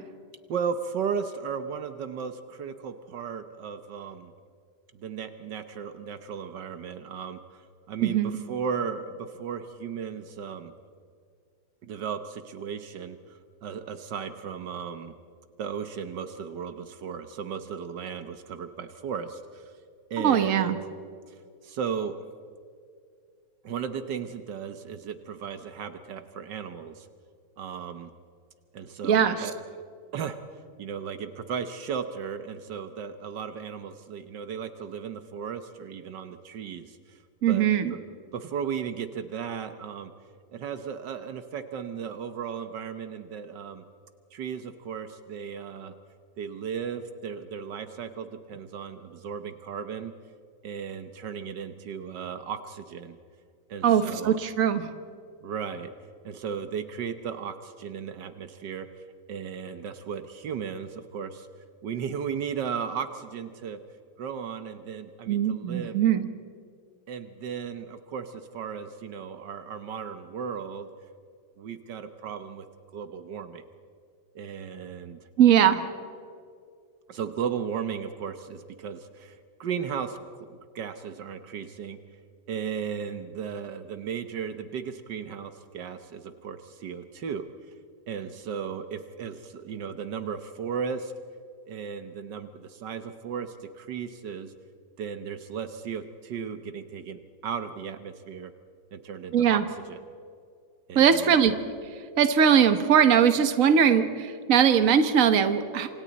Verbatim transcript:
Well, forests are one of the most critical part of um, the nat- natural natural environment. Um, I mean, Mhm. before before humans um, developed situation, uh, aside from um, the ocean, most of the world was forest. So most of the land was covered by forest, Oh, yeah. and so one of the things it does is it provides a habitat for animals. Um, and so Yes. that, you know, like it provides shelter. And so that a lot of animals, they, you know, they like to live in the forest or even on the trees. But b- Mhm. before we even get to that, um, it has a, a, an effect on the overall environment in that um, trees, of course, they uh, they live, their their life cycle depends on absorbing carbon and turning it into uh, oxygen. And Oh, so so true. right, and so they create the oxygen in the atmosphere, and that's what humans, of course, we need we need, uh, oxygen to grow on and then I mean, to live, Mhm. and then, of course, as far as, you know, our our modern world, we've got a problem with global warming, and Yeah. so global warming, of course, is because greenhouse gl- gases are increasing, and the the major, the biggest greenhouse gas is, of course, C O two. And so, if as you know, the number of forest and the number, the size of forest decreases, then there's less C O two getting taken out of the atmosphere and turned into Yeah. oxygen. Well, that's And really that's really important. I was just wondering, now that you mention all that,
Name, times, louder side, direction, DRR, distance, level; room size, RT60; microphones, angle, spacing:
voice 1, 0.5-4.3 4.9-10.7 11.8-15.1 15.6-19.7 20.1-20.8 21.6-22.2 23.6-27.1 27.6-28.1 28.7-29.5 30.1-30.4 30.8-37.2 37.5-38.0 38.3-40.1 40.5-43.8 44.3-45.9 46.4-50.1 50.6-53.2 53.7-54.4 55.4-55.9 56.2-59.0 59.3-61.5 61.8-63.8 64.2-66.0 67.1-70.9 71.6-72.7 72.9-73.6 74.3-75.3 77.1-80.2 80.5-82.0 82.5-87.5 88.1-91.1 91.7-94.5 95.0-98.5 98.9-100.0 100.9-101.4, right 7 dB, 75° right, 9 dB, 1.6 m, -35 dB
voice 2, 8.0-8.4 20.2-20.7 29.1-29.4 37.4-37.9 53.8-54.8 65.3-66.3 75.4-75.8 99.3-99.6 100.9-101.5 102.2-105.9, right 8 dB, 50° right, 9 dB, 1.5 m, -21 dB
27.5 x 27.0 x 4.2 m, 2.2 s
omnidirectional pair, 2.0 m